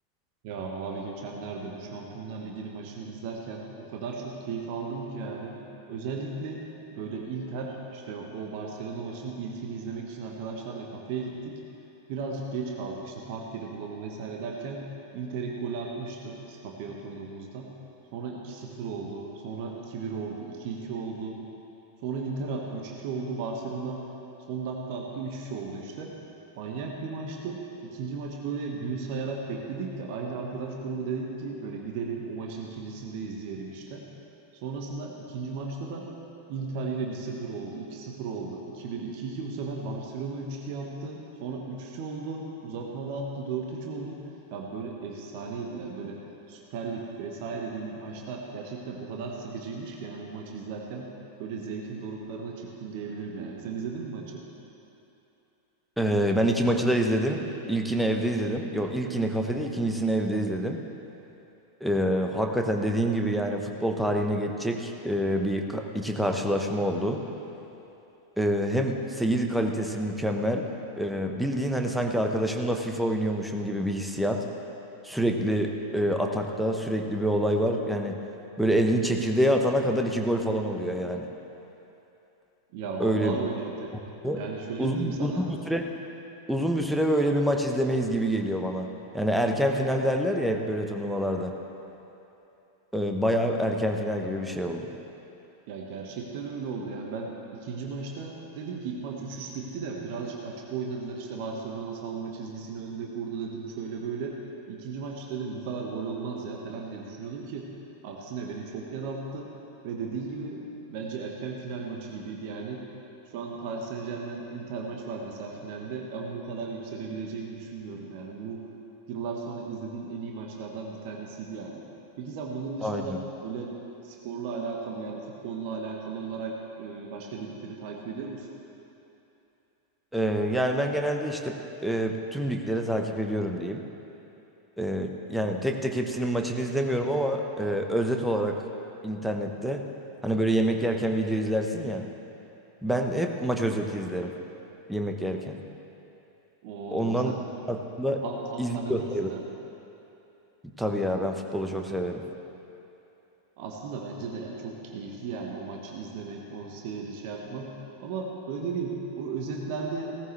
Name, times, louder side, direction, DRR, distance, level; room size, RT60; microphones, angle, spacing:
voice 1, 0.4-5.6 5.9-6.6 6.9-11.6 12.1-14.8 15.1-17.7 18.1-21.4 22.0-24.0 24.5-26.1 26.6-34.0 34.6-36.1 36.5-44.2 44.5-46.2 46.5-51.1 51.4-54.4 82.7-83.9 84.4-85.4 95.7-104.3 104.7-107.7 108.0-109.5 109.8-112.8 113.3-118.6 119.1-121.8 122.2-123.7 124.0-128.5 146.6-147.4 148.2-149.4 153.6-157.7 158.0-160.1, right 4 dB, 45° right, 0 dB, 1.4 m, -35 dB
voice 2, 56.0-60.8 61.8-67.2 68.4-70.7 71.0-74.4 75.0-78.2 78.6-81.3 83.0-83.4 84.2-84.4 84.8-85.8 86.5-88.9 89.1-91.5 92.9-94.9 122.8-123.2 130.1-133.8 134.8-138.6 139.0-139.8 140.2-142.0 142.8-144.3 144.9-145.6 146.9-147.3 147.7-148.2 148.6-149.3 150.8-152.2, equal, ahead, 3 dB, 1.1 m, -27 dB
17.5 x 14.5 x 3.3 m, 2.9 s
figure-of-eight pair, 90°, 0 cm